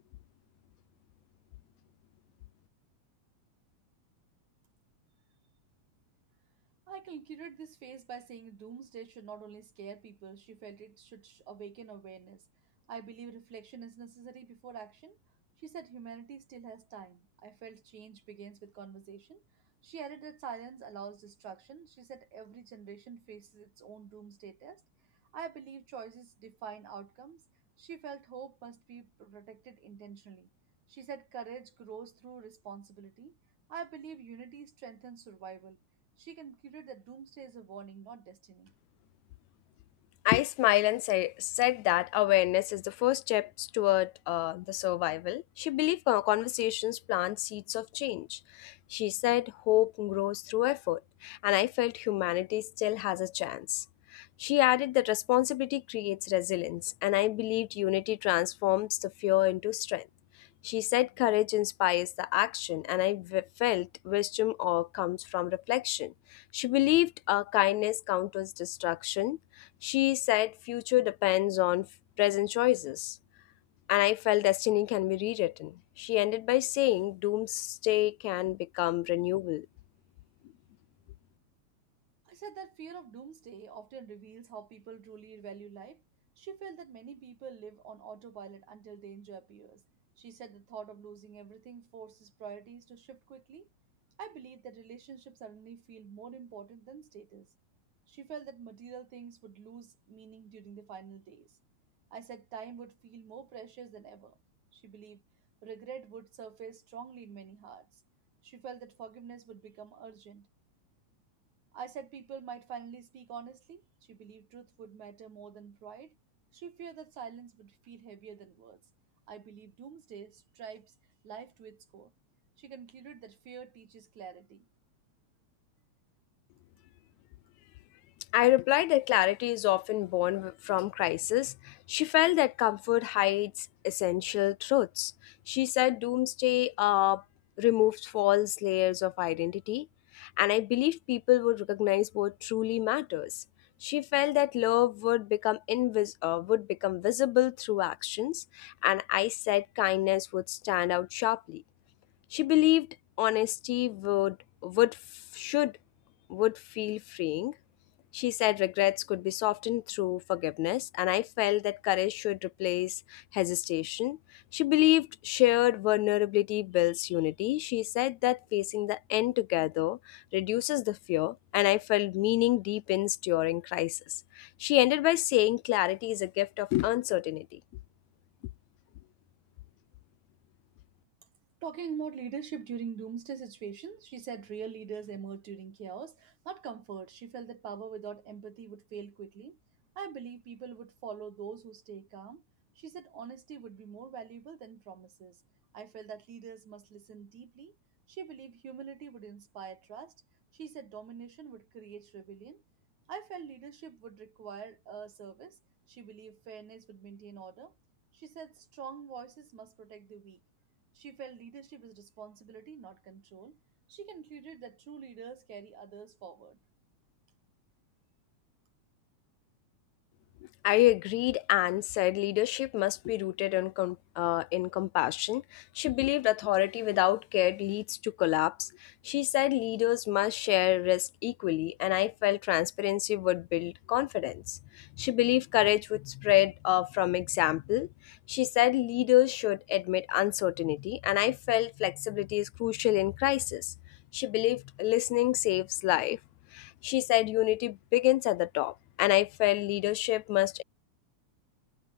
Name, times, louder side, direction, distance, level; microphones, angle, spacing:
voice 1, 6.9-12.4 12.9-15.2 15.6-19.4 19.8-24.8 25.3-27.4 27.8-30.5 30.9-33.4 33.7-35.8 36.2-38.7 79.1-79.2 82.3-86.0 86.4-89.8 90.2-93.7 94.2-97.5 98.1-101.6 102.1-104.4 104.7-105.2 105.6-108.0 108.4-110.5 111.7-116.2 116.5-118.8 119.3-120.9 121.2-122.1 122.6-124.7 181.6-189.6 190.0-192.4 192.8-195.4 195.7-197.8 198.1-200.1 200.5-202.6 203.1-205.6 205.9-207.8 208.1-210.4 211.0-213.6 213.9-216.6, right 7 dB, 80° right, 4.1 m, -45 dB
voice 2, 40.3-53.8 54.1-60.1 60.6-71.9 72.2-73.2 73.9-79.7 128.3-137.2 137.6-139.9 140.1-143.4 143.8-151.6 152.3-154.4 154.6-155.0 155.3-155.7 156.3-157.5 158.1-164.2 164.5-174.0 174.4-177.6 220.6-243.7 244.1-246.2 246.5-250.6, left 18 dB, 80° left, 1.9 m, -28 dB
omnidirectional pair, 3.3 m